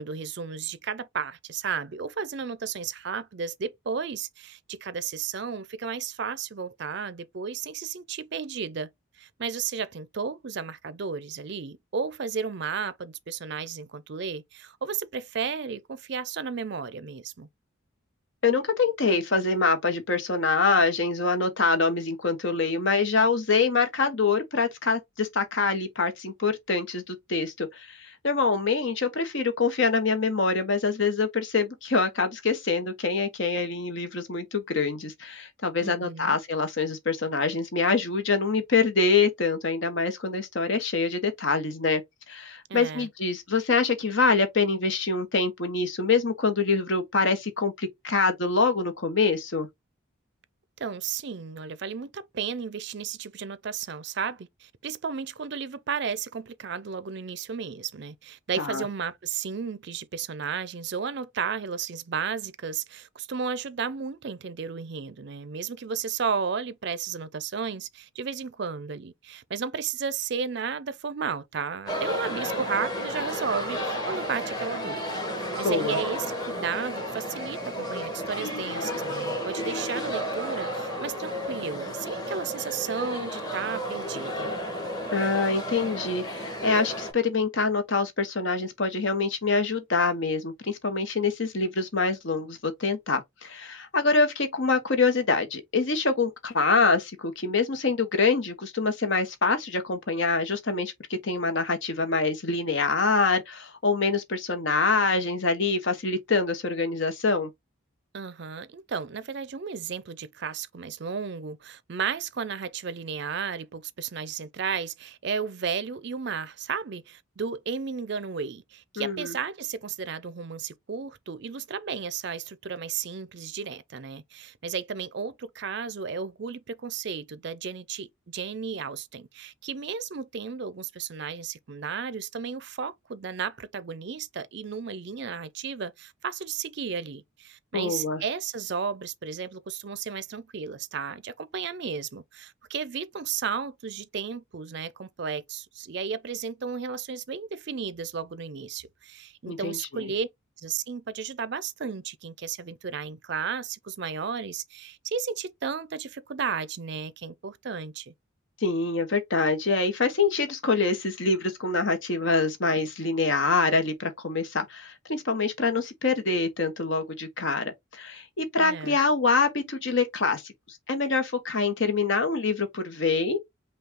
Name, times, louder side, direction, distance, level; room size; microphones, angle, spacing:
voice 1, 0.0-8.9 9.2-17.5 35.8-36.4 42.7-43.1 50.8-84.5 108.1-150.3 150.6-158.1 168.6-169.0, right 6 dB, 55° right, 0.5 m, -33 dB
voice 2, 18.4-42.0 42.3-49.7 58.6-58.8 75.6-76.0 85.1-107.5 119.0-119.3 137.7-138.2 149.5-150.1 158.6-173.4, left 4 dB, 60° left, 1.0 m, -25 dB
sound 1, 71.9-87.1, equal, 20° left, 1.3 m, -32 dB
5.5 x 2.3 x 3.6 m
head